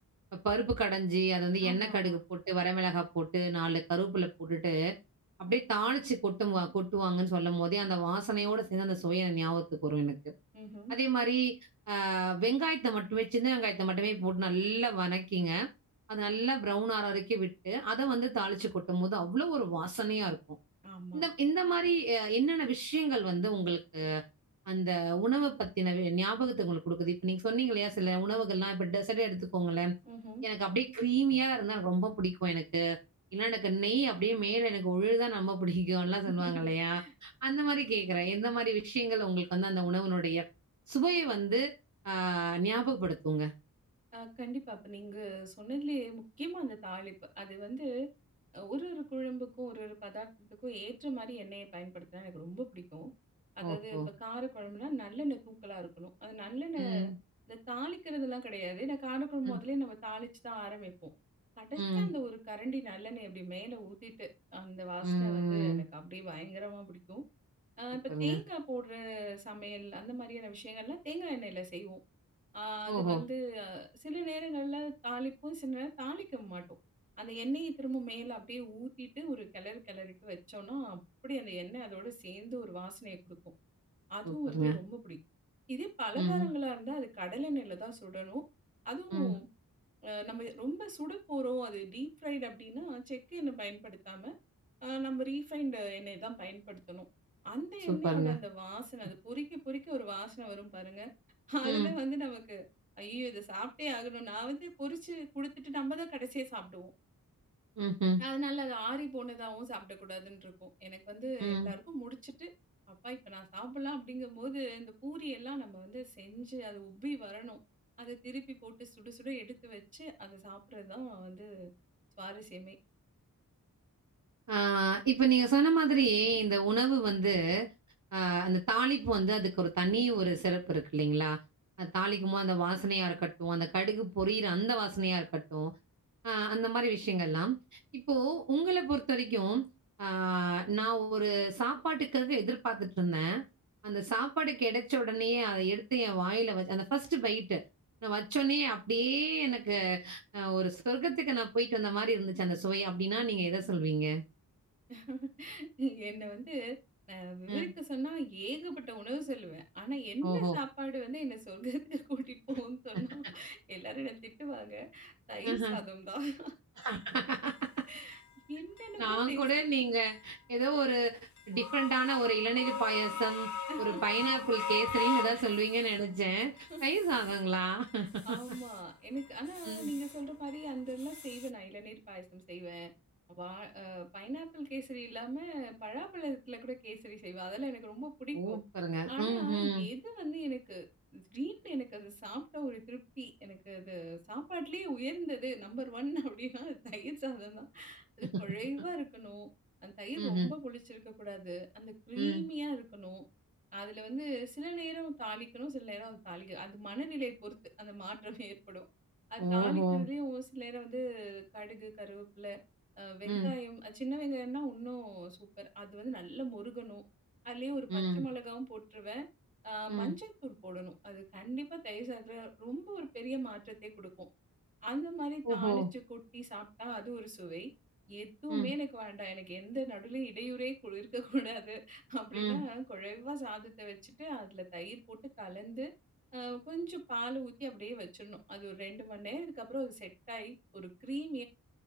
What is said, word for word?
பருப்பு கடைஞ்சு, அத வந்து எண்ணெய் ஆமா. கடுகு போட்டு, வரமிளகா போட்டு, நாலு கருவேப்பில போட்டுட்டு, அப்படியே தாளிச்சு கொட்டுவா கொட்டுவாங்கன்னு சொல்லும்போதே, அந்த வாசனையோட சேர்ந்து அந்த சுவை எனக்கு ஞாபகத்துக்கு வரும் எனக்கு. ம்ஹ்ம். அதே மாரி அ வெங்காயத்த மட்டுமே சின்ன வெங்காயத்த மட்டுமே போட்டு நல்லா வணக்கிங்க. அது நல்லா ப்ரவுன் ஆற வரைக்கும் விட்டு, அத வந்து தாளிச்சு கொட்டும்போது, அவ்வளோ ஒரு வாசனையா இருக்கும். ஆமா. இந்த இந்த மாரி அ என்னென்ன விஷயங்கள் வந்து உங்களுக்கு அந்த உணவ பத்தின வே ஞாபகத்த உங்களுக்கு குடுக்குது? இப்ப நீங்க சொன்னீங்க இல்லையா, சில உணவுகள்லாம் இப்ப டெசர்ட்டே எடுத்துக்கோங்களேன். ம்ஹ்ம். எனக்கு அப்படியே கிரீமியா இருந்தா எனக்கு ரொம்ப பிடிக்கும் எனக்கு. இல்ல எனக்கு நெய் அப்படியே மேல எனக்கு உழுதா ரொம்ப பிடிக்கும்லாம் சொல்லுவாங்க இல்லையா? அந்த மாரி கேட்கிறேன். எந்த மாரி விஷயங்கள் உங்களுக்கு வந்து அந்த உணவினுடைய சுவைய வந்து ஆ ஞாபகப்படுத்துங்க? அ கண்டிப்பா. இப்ப நீங்க சொன்னதுலயே முக்கியமா அந்த தாளிப்பு. அது வந்து அ ஒரு ஒரு குழம்புக்கும், ஒரு ஒரு பதார்த்தத்துக்கும் ஏற்ற மாரி எண்ணெய பயன்படுத்தினா எனக்கு ரொம்ப பிடிக்கும். அதாவது ஓஹோ! இப்ப கார குழம்புனா நல்லெண்ணெய் தூக்கலா இருக்கணும். அது நல்லெண்ணெய் ம். இந்த தாளிக்கிறதுலாம் கிடையாது. ஏன்னா காரக்குழம்பு ம். முதல்லயே நம்ம தாளிச்சு தான் ஆரம்பிப்போம். கடைசியா ம். அந்த ஒரு கரண்டி நல்லெண்ணெய் அப்படி மேல ஊத்திட்டு, அந்த வாசனை வந்து ம். எனக்கு அப்படியே பயங்கரமா பிடிக்கும். அ இப்ப சூப்பருங்க. தேங்காய் போடுற சமையல் அந்த மாதிரியான விஷயங்கள்லாம் தேங்காய் எண்ணெயில செய்வோம். ஆ அது ஓஹோ! வந்து அ சில நேரங்கள்ல தாளிப்போம், சில நேரம் தாளிக்க மாட்டோம். அந்த எண்ணெய திரும்ப மேல அப்படியே ஊத்திட்டு ஒரு கிளறு கிளறிட்டு வச்சோம்னா, அப்படி அந்த எண்ணெய் அதோட சேர்ந்து ஒரு வாசனைய குடுக்கும். அதுவும் வந்து சூப்பருங்க. ரொம்ப பிடிக்கும். இதே ம். பலகாரங்களா இருந்தா அது கடலெண்ணெயில தான் சுடணும். அதுவும் ம். அ நம்ம ரொம்ப சுட போறோம், அது டீப் ஃப்ரைட் அப்டின்னா, செக்கு எண்ணெய் பயன்படுத்தாம, அ நம்ம ரீஃபைண்ட் எண்ணெய் தான் பயன்படுத்தணும். அந்த எண்ணெயோட சூப்பருங்க. அந்த வாசனை, அது பொரிக்க பொரிக்க ஒரு வாசனை வரும் பாருங்க. அதுல ம். வந்து நமக்கு, ஐயோ! இத சாப்பிட்டே ஆகணும். நான் வந்து பொரிச்சு குடுத்துட்டு நம்ம தான் கடைசியா சாப்பிடுவோம். ம்ஹ்ம். அதனால அது ஆறி போனதாவும் சாப்பிடக்கூடாதுன்னு இருக்கும். எனக்கு வந்து ம். எல்லாருக்கும் முடிச்சுட்டு, அப்பா இப்ப நான் சாப்பிடலாம் அப்படிங்கும்போது, இந்த பூரி எல்லாம் நம்ம வந்து செஞ்சு அது உப்பி வரணும். அத திருப்பி போட்டு சுட சுட எடுத்து வச்சு, அத சாப்பிடுறது தான் வந்து சுவாரஸ்யமே. ஆ இப்ப நீங்க சொன்ன மாதிரி இந்த உணவு வந்து அ அந்த தாளிப்பு வந்து அதுக்கு ஒரு தனி ஒரு சிறப்பு இருக்கு இல்லைங்களா? அது தாளிக்கும்போது அந்த வாசனையா இருக்கட்டும், அந்த கடுகு பொரியிற அந்த வாசனையா இருக்கட்டும், அ அந்த மாரி விஷயங்கள்லாம். இப்போ உங்கள பொறுத்தவரைக்கும், ஆ நான் ஒரு சாப்பாட்டுக்காக எதிர்பார்த்துட்டு இருந்தேன். அந்த சாப்பாடு கிடைச்ச உடனேயே அத எடுத்து என் வாயில வச்சு அந்த ஃபர்ஸ்ட் பைட்டு நான் வச்சோனே அப்படியே எனக்கு அ ஒரு சொர்க்கத்துக்கு நான் போயிட்டு வந்த மாரி இருந்துச்சு அந்த சுவை. அப்படின்னா நீங்க எத சொல்வீங்க? என்ன வந்து அ ம். விவரிக்க சொன்னா ஏகப்பட்ட உணவு சொல்லுவேன். ஆனா என்ன ஓஹோ! சாப்பாடு வந்து என்ன சொர்க்கத்துக்கு கூட்டிட்டு போகும்ன்னு சொன்னா, எல்லாரும் என்ன திட்டுவாங்க. தயிர் ம்ஹ்ம். சாதம் தான். என்னென்னமோ நான் கூட டேஸ்ட். நீங்க ஏதோ ஒரு டிஃபரண்டான ஒரு இளநீர் பாயாசம், ஒரு பைனாப்பிள் கேசரின்னு ஏதாவது சொல்லுவீங்கன்னு நெனச்சேன். தயிர் சாதங்களா? ஆமா. எனக்கு ஆனா ம். நீங்க சொல்ற மாரி அந்தெல்லாம் செய்வேன் நான். இளநீர் பாயாசம் செய்வேன். வா அ பைனாப்பிள் கேசரி இல்லாம பழாப்பழத்துல கூட கேசரி செய்வேன். அதெல்லாம் எனக்கு ரொம்ப பிடிக்கும். சூப்பருங்க. ஆனா ம்ஹ்ம். எது வந்து எனக்கு வீட்ல எனக்கு அது சாப்பிட்ட ஒரு திருப்தி, எனக்கு அது சாப்பாட்டிலேயே உயர்ந்தது நம்பர் ஒன் அப்படின்னா அது தயிர் சாதம் தான். அது குழைவா இருக்கணும். அந்த தயிர் ம்ஹ்ம். ரொம்ப புளிச்சிருக்க கூடாது. அந்த ம். க்ரீமியா இருக்கணும். அதுல வந்து சில நேரம் தாளிக்கணும், சில நேரம் அது தாளிக்க அது மனநிலை பொறுத்து அந்த மாற்றம் ஏற்படும். அது ஓஹோ! தாளிக்கிறதுலயும் ஒரு சில நேரம் வந்து கடுகு, கருவேப்பில, அ ம். வெங்காயம், அ சின்ன வெங்காயம்னா இன்னும் சூப்பர். அது வந்து நல்லா முருகணும். அதிலேயே ஒரு பச்சை ம். மிளகாவும் போட்டுருவேன். அ ம். மஞ்சள் தூள் போடணும். அது கண்டிப்பா தயிர் சாதத்துல ரொம்ப ஒரு பெரிய மாற்றத்தை குடுக்கும். அந்த மாரி ஓஹோ! தாளிச்சு கொட்டி சாப்பிட்டா அது ஒரு சுவை. எதுவுமே ம். எனக்கு வேண்டாம். எனக்கு எந்த நடுவுலயும் இடையூறே கு இருக்கக்கூடாது. அப்படின்னா ம். குழைவா சாதத்த வச்சுட்டு, அதில தயிர் போட்டு கலந்து, அ கொஞ்சம் பால் ஊத்தி அப்படியே வச்சிடணும். அது ஒரு ரெண்டு மணி நேரம். அதுக்கப்புறம் அது செட் ஆயி ஒரு க்ரீமியா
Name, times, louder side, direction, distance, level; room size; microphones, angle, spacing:
voice 1, 0.3-5.0 5.4-10.3 10.9-11.6 11.9-15.7 16.1-20.4 21.1-24.2 24.7-30.0 30.4-33.0 33.3-40.4 40.9-41.7 42.0-43.5 53.6-54.1 56.8-57.2 59.5-59.6 61.8-62.1 65.0-65.8 68.1-68.4 72.9-73.2 84.3-84.8 86.2-86.5 89.1-89.4 97.9-98.4 101.6-101.9 107.8-108.2 111.4-111.7 124.5-127.7 128.1-131.4 131.8-135.7 136.2-139.7 140.0-143.4 143.8-147.6 148.0-154.2 157.5-157.7 160.2-160.6 165.4-165.8 166.8-167.8 169.0-171.2 171.5-173.5 173.8-178.4 179.6-179.9 188.3-189.9 198.3-198.4 200.2-200.5 202.2-202.4 209.4-210.1 213.3-213.5 217.9-218.3 219.9-220.1 225.5-225.9 228.5-228.7 232.3-232.6, right 4 dB, 55° right, 0.9 m, -31 dB
voice 2, 1.6-2.2 10.5-10.9 20.8-21.2 30.0-30.4 36.3-36.6 36.9-37.1 44.1-48.1 48.5-53.1 53.6-57.1 57.5-61.1 61.6-67.2 67.8-72.0 72.5-76.6 77.2-83.4 84.1-85.2 85.7-88.4 88.8-89.5 90.0-94.3 94.8-97.0 97.4-101.1 101.5-102.6 103.0-106.9 108.2-112.5 112.9-117.6 118.0-121.7 122.2-122.7 154.9-156.8 157.1-166.5 167.9-168.2 168.5-169.5 173.7-174.0 175.3-175.5 176.6-176.8 178.0-182.9 183.4-188.6 189.1-190.8 191.1-199.5 199.8-203.2 203.7-208.8 209.3-212.6 213.0-217.0 217.4-219.3 219.6-224.3 224.8-227.7 228.1-235.9 236.3-241.4, right 2 dB, 20° right, 2.8 m, -41 dB
sound 1, 166.8-166.9 167.5-167.6 168.1-168.2 168.8-168.9 169.4-169.6 170.1-170.2 170.7-170.8 171.4-176.1 176.6-177.5 177.9-178.8 179.2-180.2 180.5-181.5, left 7 dB, 55° left, 0.5 m, -40 dB
11.5 x 6.5 x 2.3 m
wide cardioid pair, 65°, 35 cm